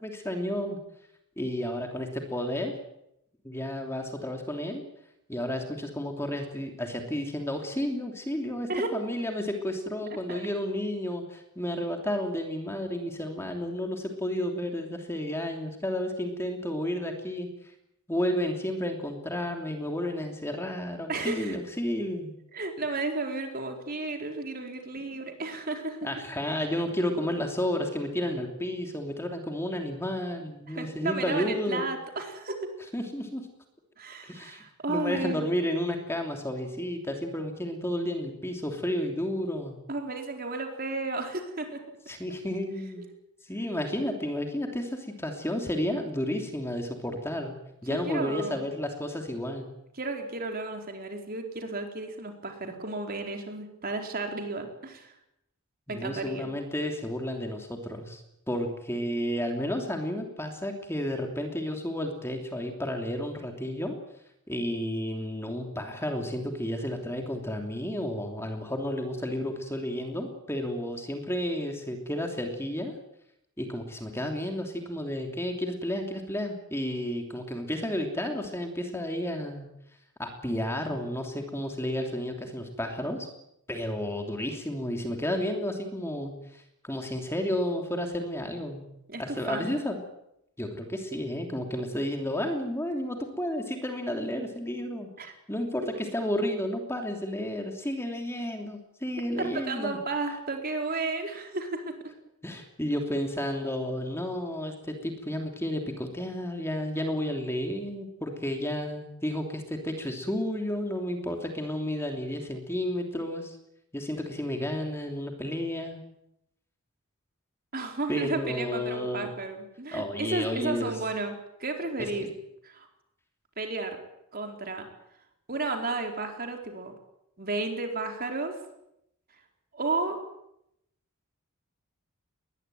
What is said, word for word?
me extrañó. Y ahora con este poder, ya vas otra vez con él y ahora escuchas cómo corre hacia ti, hacia ti diciendo, auxilio, auxilio, esta familia me secuestró cuando yo era un niño, me arrebataron de mi madre y mis hermanos, no los he podido ver desde hace años, cada vez que intento huir de aquí, vuelven siempre a encontrarme y me vuelven a encerrar, auxilio, auxilio. No me dejan vivir como quiero, yo quiero vivir libre. Ajá, yo no quiero comer las sobras que me tiran al piso, me tratan como un animal, No me necesito lavan el ayuda. plato. No me dejan Ay, dormir en una cama suavecita, siempre me quieren todo el día en el piso, frío y duro. oh, me dicen que huelo feo. Sí, sí, imagínate, imagínate esa situación, sería durísima de soportar. Ya no volverías a ver Quiero, las cosas igual. quiero que quiero hablar con los animales. Yo quiero saber qué dicen los pájaros, cómo ven ellos estar allá arriba. Me Muy encantaría. seguramente se burlan de nosotros, porque al menos a mí me pasa que de repente yo subo al techo ahí para leer un ratillo y un pájaro siento que ya se la trae contra mí o a lo mejor no le gusta el libro que estoy leyendo, pero siempre se queda cerquilla y como que se me queda viendo así como de, ¿qué? ¿Quieres pelear? ¿Quieres pelear? Y como que me empieza a gritar, o sea, empieza ahí a, a piar o no sé cómo se le diga el sonido que hacen los pájaros, pero durísimo y se me queda viendo así como, como si en serio fuera a hacerme algo. ¿Es tu Hasta, a veces fan? a- yo creo que sí, ¿eh? Como que me está diciendo, ánimo, ánimo, tú puedes, sí termina de leer ese libro. No importa que esté aburrido, no pares de leer, sigue leyendo, sigue Estás tocando leyendo. pasto, qué bueno. Y yo pensando, no, este tipo ya me quiere picotear, ya, ya no voy a leer, porque ya dijo que este techo es suyo, no me importa que no mida ni diez centímetros, yo siento que sí me gana en una pelea, Una pelea contra un pero, pájaro. oye, Esos, esos oye, son es, buenos. ¿Qué es preferís? que, ¿Pelear contra una bandada de pájaros, tipo veinte pájaros? ¿O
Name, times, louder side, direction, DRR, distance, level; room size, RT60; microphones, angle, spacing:
voice 1, 0.0-0.8 1.4-2.8 3.4-4.8 5.3-17.5 18.1-22.3 26.0-31.9 32.9-33.5 34.3-39.8 42.1-43.0 43.5-47.5 47.8-49.7 55.9-64.0 64.5-72.9 73.6-79.7 80.2-83.3 83.7-88.9 89.2-90.0 90.6-95.1 95.5-100.0 102.4-113.6 113.9-116.0 118.1-119.3 119.9-120.9, left 1 dB, 10° left, 3 dB, 3.0 m, -32 dB
voice 2, 10.1-10.4 21.1-21.6 22.5-26.0 30.7-32.6 34.0-35.5 39.9-42.0 43.0-43.1 47.9-48.7 49.9-55.1 55.9-56.5 89.1-89.7 95.2-95.3 99.4-101.9 117.7-122.3 122.6-122.9 123.6-124.0 124.3-124.9 125.5-126.9 127.4-128.5 129.7-130.2, right 3 dB, 40° right, 4 dB, 4.2 m, -33 dB
21.5 x 20.0 x 9.2 m, 0.80 s
head